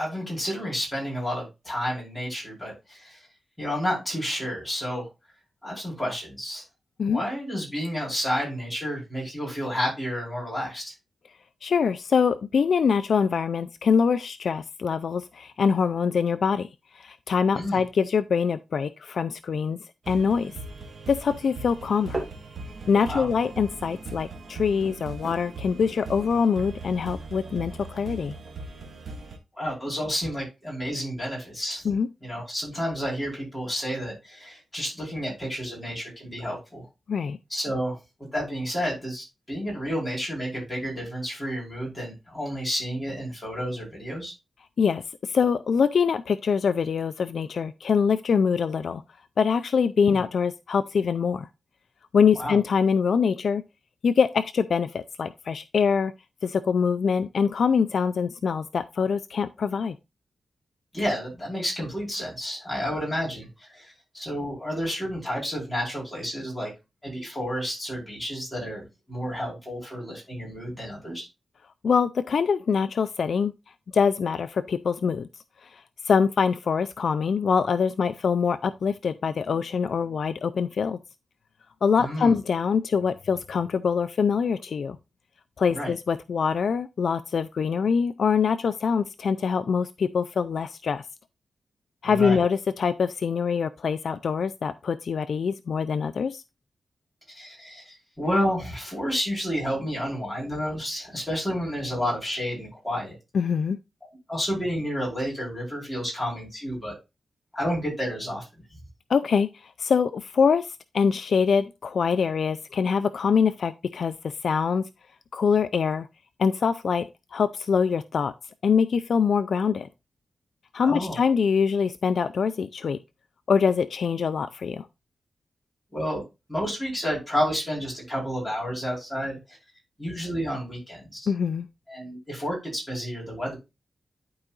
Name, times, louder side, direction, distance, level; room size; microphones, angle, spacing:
voice 1, 0.0-3.3 3.6-5.1 5.6-6.6 7.0-10.9 17.5-17.8 23.1-23.3 29.6-31.9 32.2-36.9 37.5-38.0 38.3-44.3 50.1-50.2 52.3-52.6 60.9-66.7 67.0-71.3 82.0-82.4 85.7-85.9 92.0-92.4 97.3-103.2 104.3-106.9 107.5-108.5 120.8-121.2 125.9-126.2 126.5-129.6 130.0-131.3 131.9-133.5, equal, 5° left, 4.4 m, -30 dB
voice 2, 11.6-16.7 16.9-19.8 20.1-20.5 21.1-22.2 22.9-28.3 31.8-32.1 37.1-37.4 44.8-49.0 49.4-51.5 52.1-53.6 54.0-56.1 56.4-59.9 71.8-73.5 73.9-75.3 75.6-81.0 81.8-85.0 85.6-91.0 92.0-96.4 103.3-103.8 109.1-110.7 110.9-114.1 114.4-114.8 115.3-116.1 116.4-117.0 117.3-118.3 118.6-119.9 120.7-123.0 123.5-124.9 131.3-131.7, left 6 dB, 60° left, 0.4 m, -24 dB
sound 1, 20.0-29.4, right 3 dB, 55° right, 1.7 m, -39 dB
sound 2, 22.0-27.3, right 2 dB, 25° right, 1.3 m, -42 dB
11.5 x 4.7 x 2.4 m
wide cardioid pair, 160°, 0 cm